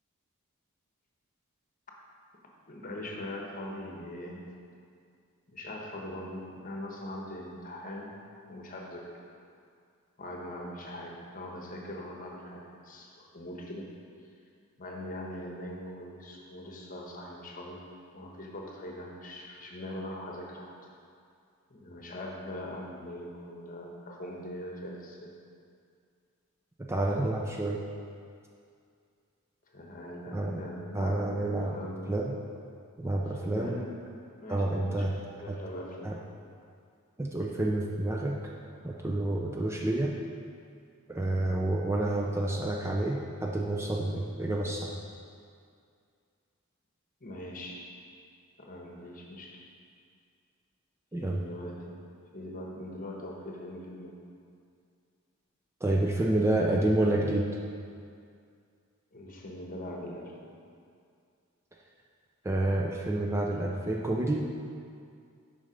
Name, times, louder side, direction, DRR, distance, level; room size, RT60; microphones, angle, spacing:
voice 1, 2.7-4.5 5.5-8.2 8.5-9.2 10.2-13.9 14.8-17.8 18.1-20.7 21.7-25.3 29.7-32.1 33.3-34.0 34.4-36.1 47.2-47.9 48.6-49.6 51.1-51.9 52.3-54.2 59.1-60.3, left 1 dB, 40° left, -1 dB, 1.1 m, -41 dB
voice 2, 26.8-27.8 30.3-30.6 30.9-31.8 32.1-32.3 33.0-33.8 34.5-35.1 36.0-36.2 37.2-38.4 38.8-40.2 41.1-44.9 51.1-51.4 55.8-57.5 62.4-64.5, right 1 dB, 10° right, -1 dB, 0.4 m, -29 dB
7.2 x 5.5 x 5.1 m, 2.3 s
head